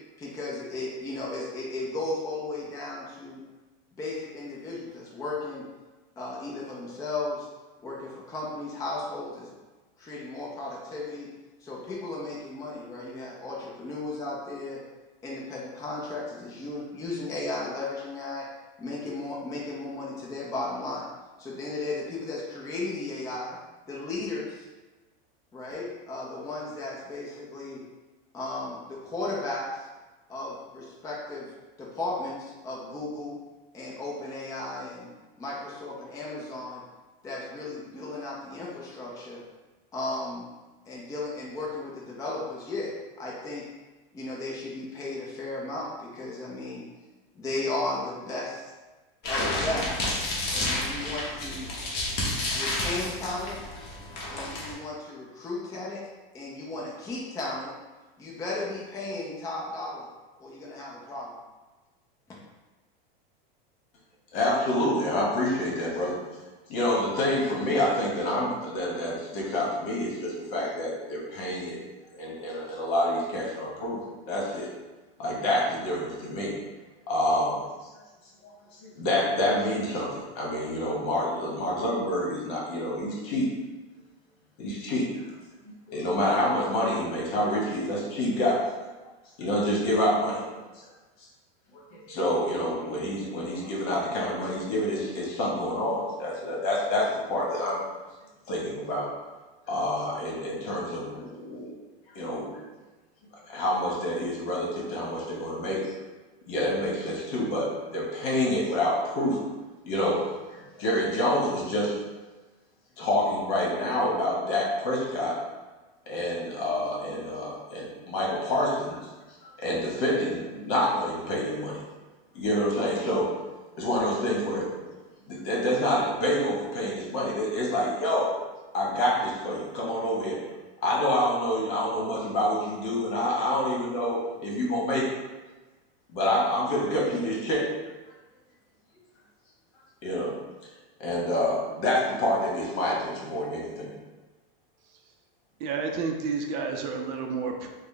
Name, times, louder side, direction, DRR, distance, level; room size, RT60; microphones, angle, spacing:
voice 1, 0.2-3.4 4.0-5.6 6.2-7.5 7.8-9.5 10.0-11.3 11.6-14.8 15.2-18.5 18.8-21.1 21.4-23.6 23.9-24.7 25.5-27.8 28.3-29.9 30.3-31.5 31.8-33.4 33.7-35.1 35.4-36.8 37.2-39.4 39.9-40.4 40.9-43.6 44.1-46.8 47.4-48.6 49.3-50.1 50.5-51.7 52.5-53.6 54.3-56.0 56.3-57.7 58.2-60.1 60.4-61.4, left 2 dB, 10° left, -4 dB, 0.5 m, -35 dB
sound 1, 49.2-54.7, left 1 dB, 35° left, 0.9 m, -30 dB
voice 2, 64.3-66.2 66.7-71.8 72.2-74.7 75.2-76.5 77.1-77.6 78.4-78.5 78.8-83.5 84.6-85.1 85.9-88.6 89.4-90.9 91.9-97.8 98.5-99.1 99.7-101.7 102.1-102.5 103.5-105.9 106.5-109.4 109.8-110.2 110.8-111.9 113.0-115.4 116.1-119.1 119.4-121.8 122.3-123.3 123.7-124.7 125.3-128.3 128.7-130.4 130.8-135.1 136.1-137.7 140.0-140.3 141.0-143.9, left 1 dB, 55° left, -3 dB, 1.2 m, -27 dB
voice 3, 145.6-147.7, right 5 dB, 55° right, 3 dB, 0.5 m, -30 dB
3.6 x 2.1 x 3.3 m, 1.2 s
supercardioid pair, 125°, 29 cm